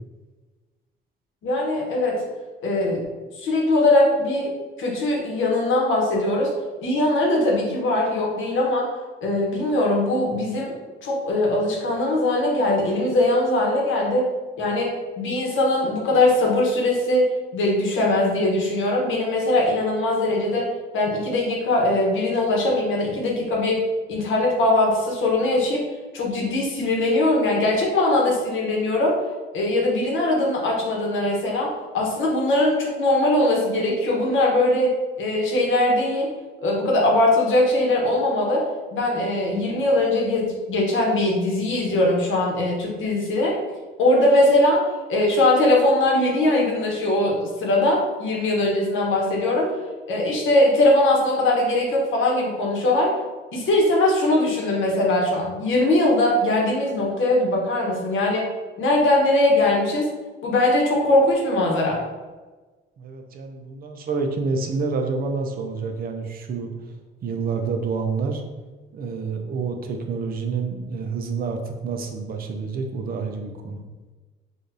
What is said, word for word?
Yani, evet, eee, sürekli olarak bir kötü yanından bahsediyoruz. İyi yanları da tabii ki var, yok değil ama, eee, bilmiyorum, bu bizim çok, eee, alışkanlığımız hâline geldi, elimiz ayağımız hâline geldi. Yani, bir insanın bu kadar sabır süresi de düşemez diye düşünüyorum. Benim mesela inanılmaz derecede ben iki dakika, eee, birine ulaşamayayım ya da iki dakika bir internet bağlantısı sorunu yaşayıp çok ciddi sinirleniyorum. Yani, gerçek manada sinirleniyorum. Eee, ya da birini aradığımda açmadığında mesela aslında bunların çok normal olması gerekiyor. Bunlar böyle, eee, şeyler değil, eee, bu kadar abartılacak şeyler olmamalı. Ben, eee, yirmi yıl önce geç geçen bir diziyi izliyorum şu an, eee, Türk dizisini. Orada mesela, eee, şu an telefonlar yeni yaygınlaşıyor o sırada, yirmi yıl öncesinden bahsediyorum. Eee, işte, "Telefon aslında o kadar da gerek yok." falan gibi konuşuyorlar. İster istemez şunu düşündüm mesela şu an. yirmi yılda geldiğimiz noktaya bir bakar mısın? Yani, nereden nereye gelmişiz? Bu bence çok korkunç bir manzara. Evet, yani bundan sonraki nesiller acaba nasıl olacak? Yani şu yıllarda doğanlar e, o teknolojinin e, hızına artık nasıl baş edecek? O da ayrı bir konu.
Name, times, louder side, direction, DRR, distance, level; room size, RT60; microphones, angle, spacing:
voice 1, 1.4-2.2 2.6-3.0 3.3-6.5 6.8-8.9 9.2-14.3 14.6-25.8 26.1-29.2 29.5-36.3 36.6-43.6 44.0-44.8 45.1-49.7 50.1-53.1 53.5-58.5 58.8-60.1 60.4-62.0, left 1 dB, 80° left, -2 dB, 1.1 m, -21 dB
voice 2, 63.0-66.7 67.2-68.4 68.9-73.8, right 4 dB, 50° right, 4 dB, 0.6 m, -28 dB
6.4 x 2.5 x 2.7 m, 1.3 s
cardioid pair, 150°, 20 cm